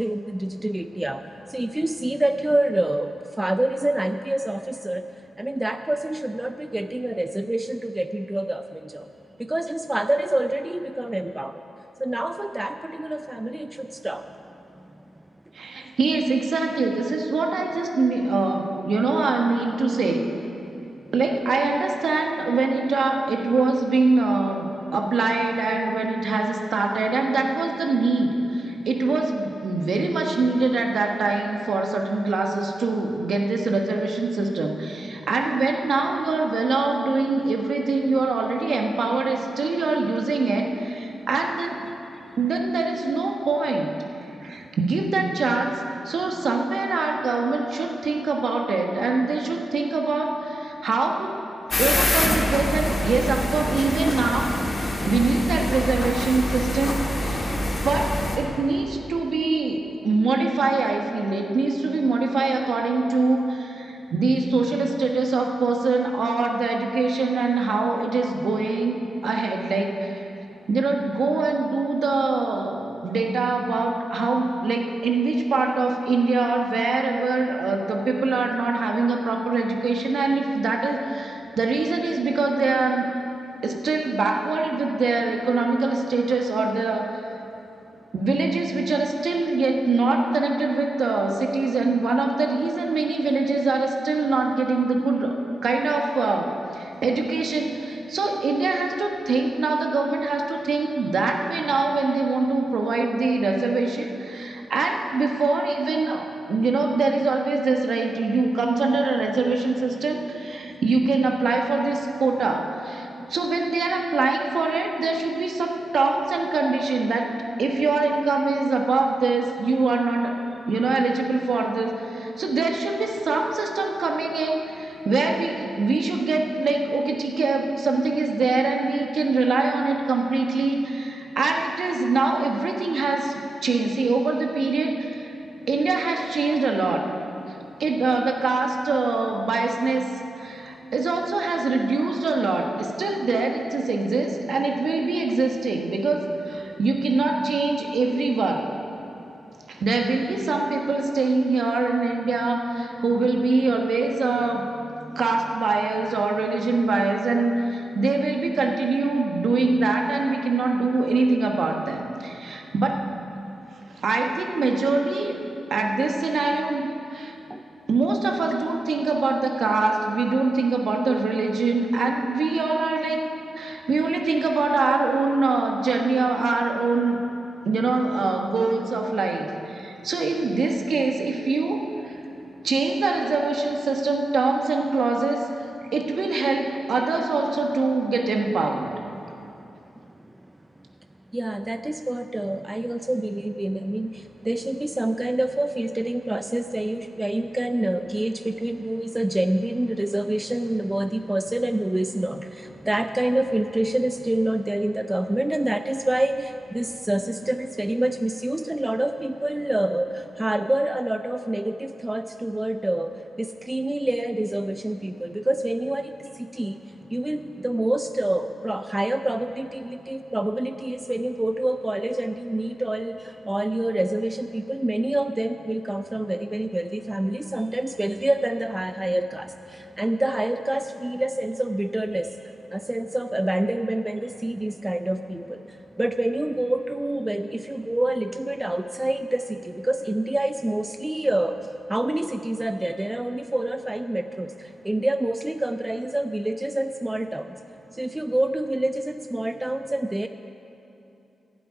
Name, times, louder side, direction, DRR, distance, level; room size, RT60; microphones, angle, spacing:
voice 1, 0.0-5.1 5.4-9.1 9.4-11.6 12.0-14.3 14.7-14.8 42.1-42.3 155.0-155.2 167.5-167.6 190.2-190.3 191.3-247.6 247.9-250.3, right 1 dB, 15° right, 8 dB, 0.4 m, -27 dB
voice 2, 15.5-20.2 21.1-41.9 42.4-43.9 44.4-45.7 46.0-51.3 51.8-57.5 57.8-70.3 70.7-83.1 83.6-87.2 88.1-95.3 95.6-117.3 117.6-120.3 120.7-133.3 133.6-135.3 135.7-137.0 137.8-140.1 140.3-148.7 149.7-154.7 155.2-163.0 163.9-165.4 165.7-167.3 167.9-173.2 173.6-177.2 177.6-179.5 179.7-182.2 182.6-185.4 185.9-188.9, right 3 dB, 75° right, 2 dB, 1.3 m, -24 dB
sound 1, 51.7-58.4, left 1 dB, 45° left, 2.0 m, -25 dB
11.5 x 7.9 x 9.6 m, 2.8 s
cardioid pair, 90°, 0 cm